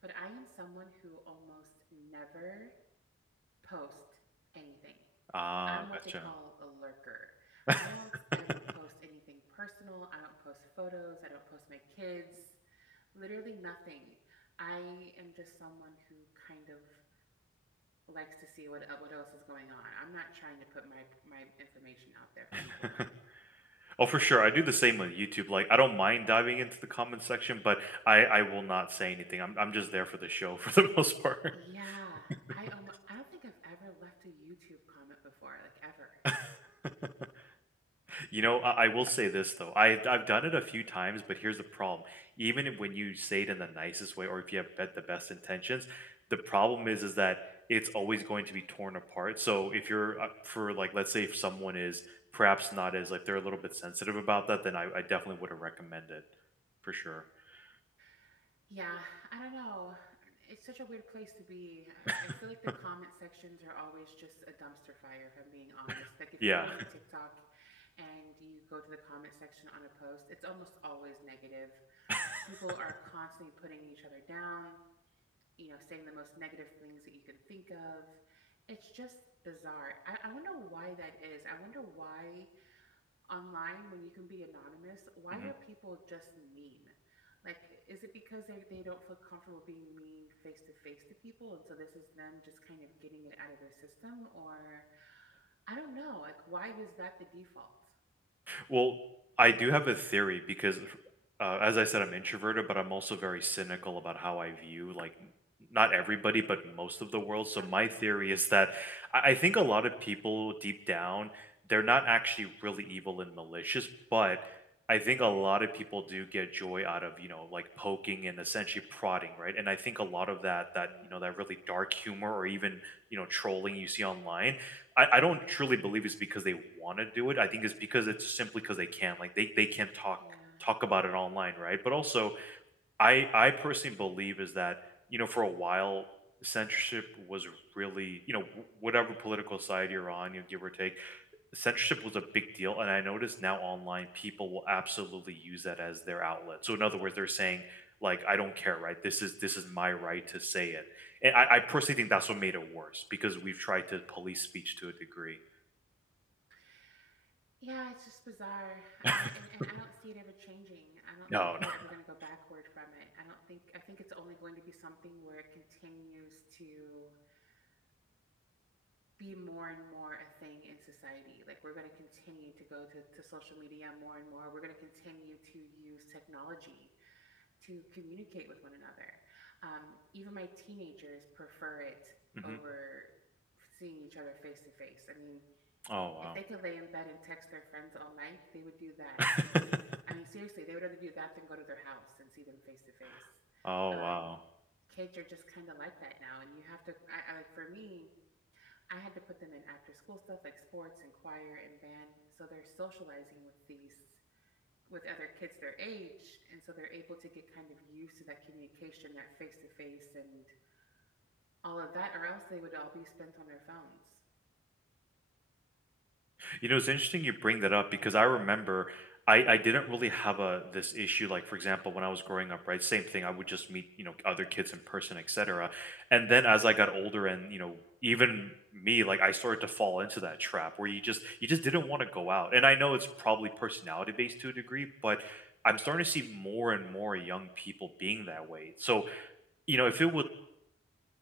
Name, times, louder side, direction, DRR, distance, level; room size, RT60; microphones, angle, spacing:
voice 1, 0.0-2.7 3.6-4.2 4.5-5.1 5.3-17.0 18.1-23.0 31.5-36.2 58.0-74.8 75.6-79.2 79.4-83.0 83.3-97.7 107.6-108.0 120.8-121.3 130.2-130.7 149.9-150.3 156.5-157.3 157.6-167.7 169.2-182.1 182.4-183.1 183.6-185.4 186.2-189.2 190.1-193.2 193.5-194.3 194.9-198.1 198.5-204.0 204.9-210.4 210.8-210.9 211.6-214.1, right 2 dB, 55° right, -1 dB, 3.4 m, -49 dB
voice 2, 5.3-5.8 7.7-7.9 22.5-23.1 24.0-31.5 36.2-36.6 38.1-47.4 47.7-56.2 56.8-57.2 57.5-57.6 62.1-62.2 65.9-66.0 66.4-66.8 72.1-72.5 98.5-98.9 99.4-101.0 101.4-105.1 105.7-114.6 114.9-130.2 130.6-132.6 133.0-134.7 135.1-136.0 136.4-141.2 141.5-155.4 159.0-159.3 161.3-161.7 182.5-182.6 185.8-186.4 189.2-189.8 193.0-193.2 193.6-194.4 216.4-239.3 239.7-240.2, right 1 dB, 10° right, 7 dB, 2.1 m, -32 dB
27.5 x 20.0 x 9.0 m, 0.76 s
head